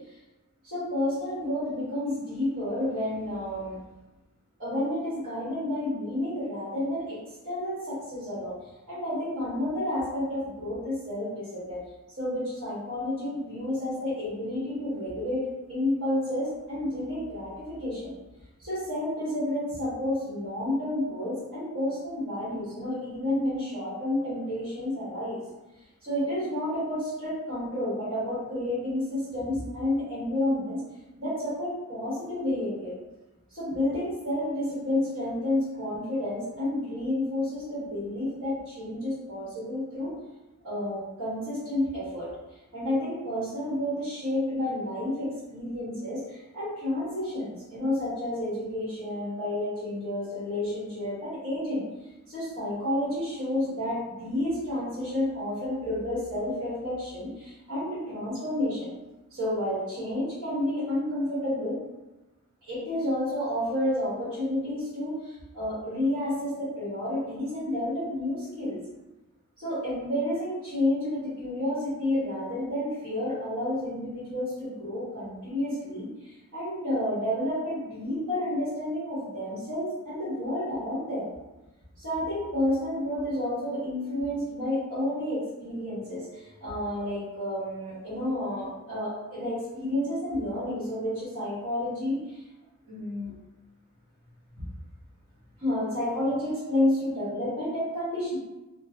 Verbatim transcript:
So personal growth becomes deeper when um, uh, when it is guided by meaning rather than external success alone. And I think another aspect of growth is self discipline, so which psychology views as the ability to regulate impulses and delay gratification. So self discipline supports long term goals and personal values, you know, even when short term temptations arise. So it is not about strict control but about creating systems and environments that support positive behavior. So, building self discipline strengthens confidence and reinforces the belief that change is possible through uh, consistent effort. And I think personal growth is shaped by life experiences and transitions, you know, such as education, career changes, relationship, and aging. So, psychology shows that these transitions often trigger self reflection and transformation. So, while change can be uncomfortable, it is also offers opportunities to uh, reassess the priorities and develop new skills. So embracing change with curiosity rather than fear allows individuals to grow continuously and uh, develop a deeper understanding of themselves and the world around them. So I think personal growth is also influenced by early experiences, uh, like um, you know uh, uh, the experiences and learning. So which psychology mm, uh, psychology explains through development and conditioning.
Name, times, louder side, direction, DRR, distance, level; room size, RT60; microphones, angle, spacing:
voice 1, 0.6-3.8 4.6-7.2 7.4-8.5 8.9-11.8 12.2-15.4 15.7-18.1 18.6-25.4 26.0-30.8 31.2-32.9 33.5-40.1 40.6-42.3 42.7-51.8 52.3-58.9 59.3-61.8 62.7-68.8 69.6-81.3 81.9-92.4 92.9-93.3 94.6-94.7 95.6-98.3, left 1 dB, 60° right, -12 dB, 1.3 m, -30 dB
3.1 x 2.0 x 2.3 m, 1.1 s
head